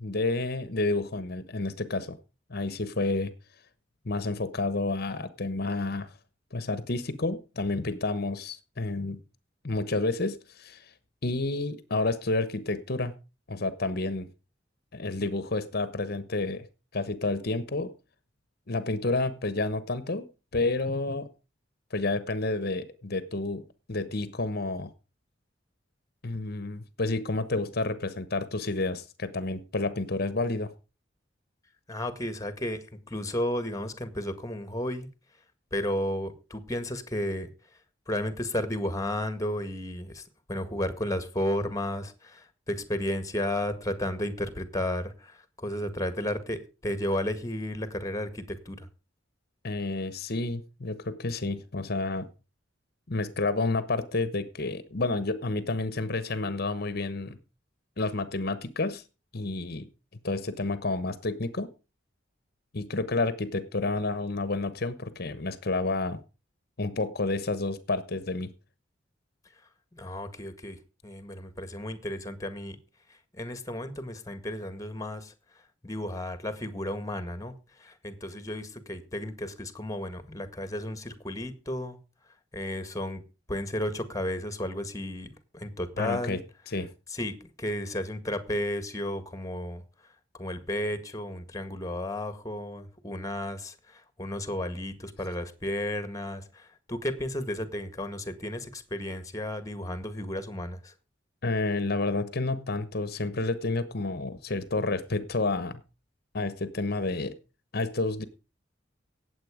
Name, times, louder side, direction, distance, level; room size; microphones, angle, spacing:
voice 1, 0.0-2.2 2.5-3.3 4.0-6.1 6.5-9.2 9.6-10.9 11.2-13.1 13.5-14.3 14.9-16.7 16.9-17.9 18.7-20.3 20.5-21.3 21.9-24.9 26.2-30.7 49.6-52.3 53.1-57.4 58.0-59.0 59.3-59.9 60.2-61.7 62.7-66.2 66.8-68.5 86.0-86.4 86.7-86.9 101.4-105.8 106.3-107.4 107.7-108.2, left 2 dB, 55° left, 1.1 m, -30 dB
voice 2, 31.9-35.1 35.7-37.5 38.1-48.9 69.9-72.8 73.1-75.3 75.8-82.0 82.5-83.2 83.5-85.3 85.5-86.4 87.1-89.8 90.3-100.9, left 1 dB, 20° left, 1.8 m, -33 dB
17.5 x 8.0 x 5.0 m
head